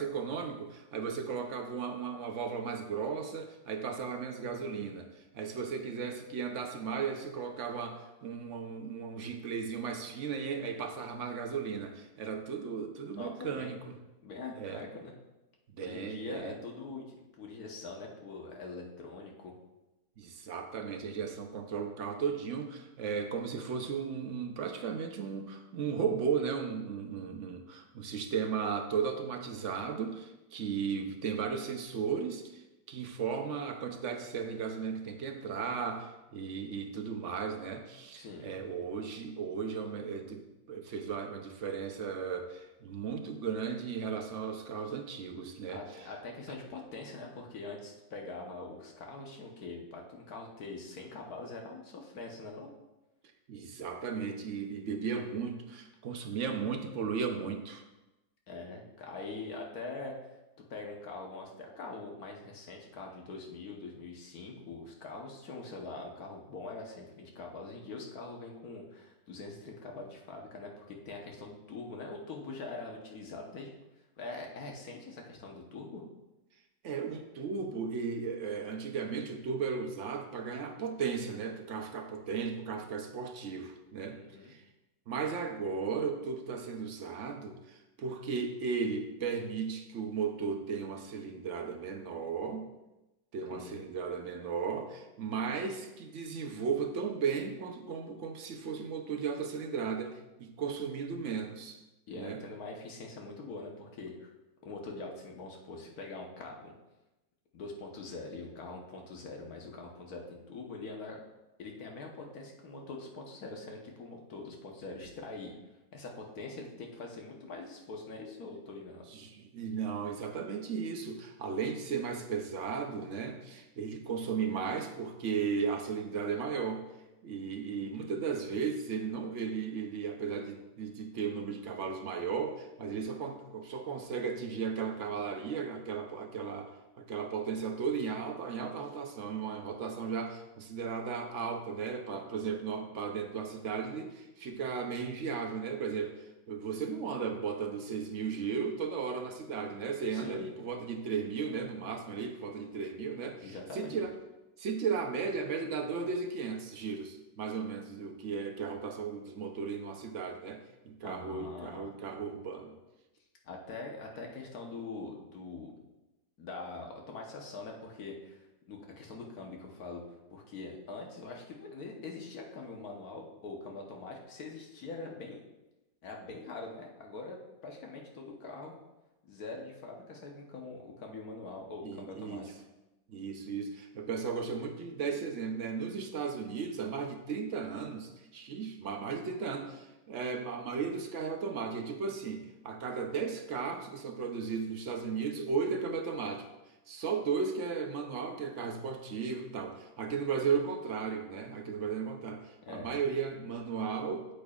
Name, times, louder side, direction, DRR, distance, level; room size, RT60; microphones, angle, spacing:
voice 1, 0.0-13.8 14.5-14.8 15.8-16.6 20.2-45.8 53.5-57.8 76.8-84.2 84.5-84.6 85.1-92.7 93.3-101.8 102.1-102.4 119.1-126.8 127.2-136.7 137.0-154.1 154.6-162.7 181.8-182.5 183.1-196.4 196.9-204.3, right 6 dB, 55° right, 5 dB, 0.9 m, -35 dB
voice 2, 13.2-13.8 14.2-15.1 15.8-17.1 17.4-19.5 38.2-38.6 45.7-52.7 58.5-60.4 60.7-73.7 74.2-76.0 84.1-84.5 93.5-93.8 102.1-104.3 104.6-106.7 107.5-111.2 111.6-115.5 115.9-119.0 150.1-150.5 153.4-154.0 161.0-161.9 163.4-165.7 166.4-170.0 170.3-175.4 176.0-178.7 179.2-182.5 202.6-203.0, left 3 dB, 70° left, 1 dB, 1.6 m, -43 dB
8.4 x 7.9 x 2.4 m, 1.0 s
omnidirectional pair, 1.7 m